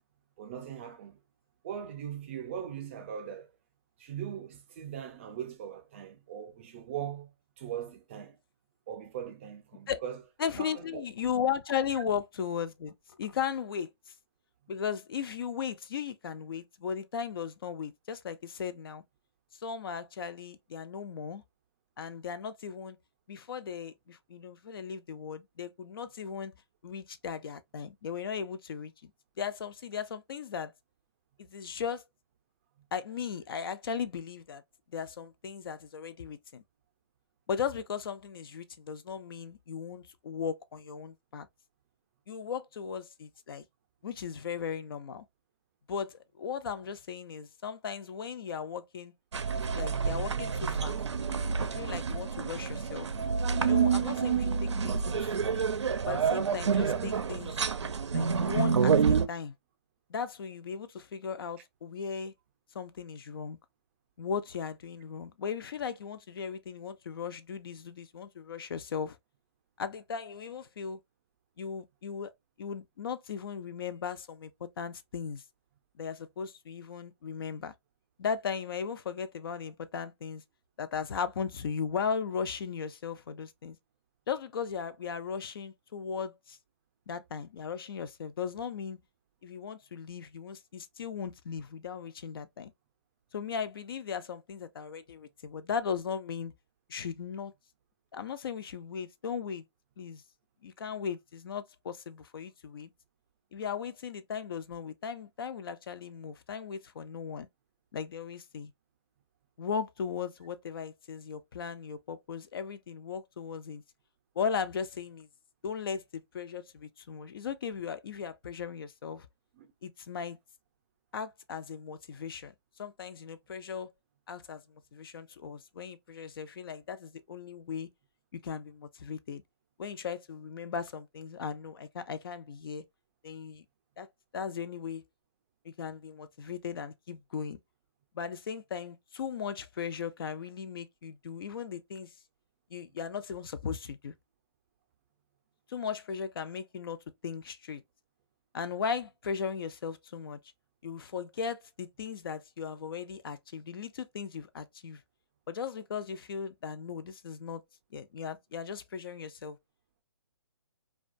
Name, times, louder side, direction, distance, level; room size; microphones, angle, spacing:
voice 1, 0.4-1.2 1.6-3.5 4.0-8.4 8.9-10.2 10.6-11.0 119.6-119.7, right 9 dB, 30° right, 0.4 m, -40 dB
voice 2, 10.4-14.1 14.7-19.0 19.5-21.4 22.0-23.0 23.3-26.5 26.8-29.1 29.4-30.7 31.4-32.0 32.9-34.6 34.9-36.6 37.5-41.5 42.3-43.6 44.0-45.2 45.9-49.1 49.7-51.0 51.3-53.1 53.6-55.6 56.0-57.6 58.1-59.5 60.1-62.3 62.7-63.6 64.2-69.2 69.8-71.0 71.6-72.3 72.6-75.4 76.0-77.7 78.2-80.4 80.8-83.8 84.3-86.6 87.1-89.0 89.4-92.7 93.3-96.5 96.9-97.5 98.1-99.6 100.0-100.2 100.6-102.9 103.5-107.5 107.9-108.7 109.6-113.8 114.4-115.3 115.6-119.3 119.8-120.4 121.1-122.5 122.8-123.9 124.3-127.9 128.3-129.4 129.8-132.8 133.2-133.6 134.0-134.1 134.3-135.0 135.6-137.6 138.1-142.1 142.7-144.1 145.7-147.8 148.5-150.4 150.8-155.0 155.5-157.6 157.9-159.6, left 7 dB, 55° left, 0.4 m, -37 dB
sound 1, 49.3-59.3, right 6 dB, 90° right, 0.5 m, -28 dB
2.4 x 2.2 x 2.4 m
hypercardioid pair, 150°, 14 cm